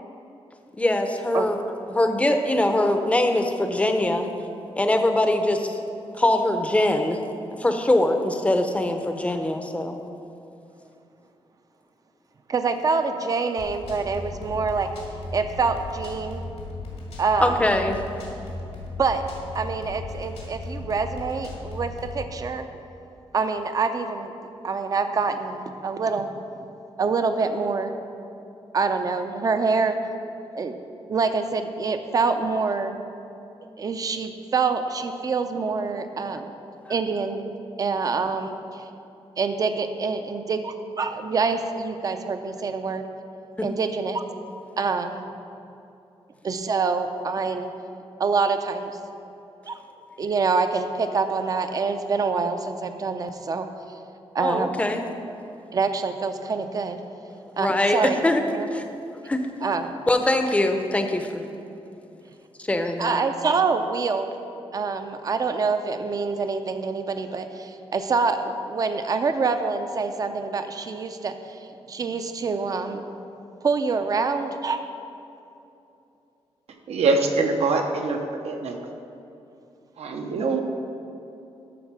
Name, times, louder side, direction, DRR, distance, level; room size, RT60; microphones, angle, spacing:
voice 1, 0.8-1.6 1.9-4.3 4.8-5.8 6.1-7.2 7.6-10.0 17.4-18.0 36.3-36.4 36.9-37.0 54.4-55.0 57.6-58.4 58.7-58.8 59.3-59.4 60.1-61.5 62.7-63.2, left 1 dB, 10° left, 6 dB, 0.6 m, -22 dB
voice 2, 12.5-14.9 15.3-16.4 17.2-17.6 19.0-19.2 19.5-22.7 23.3-24.3 24.6-26.3 27.0-27.9 28.7-30.0 30.5-30.8 31.1-33.0 33.8-36.5 36.9-37.5 37.8-38.8 39.4-43.0 43.6-44.2 44.8-45.2 46.4-47.7 48.2-48.9 49.7-49.8 50.2-53.7 54.3-54.8 55.7-57.0 57.6-58.7 59.6-59.9 63.0-64.3 64.7-71.6 71.9-73.1 73.6-74.8, right 4 dB, 35° right, 8 dB, 0.5 m, -26 dB
sound 1, 13.6-22.2, left 2 dB, 85° left, 2.2 m, -37 dB
voice 3, 76.9-78.8 80.0-80.6, right 3 dB, 80° right, 4 dB, 0.9 m, -24 dB
13.0 x 4.3 x 6.1 m, 2.8 s
wide cardioid pair, 155°, 11 cm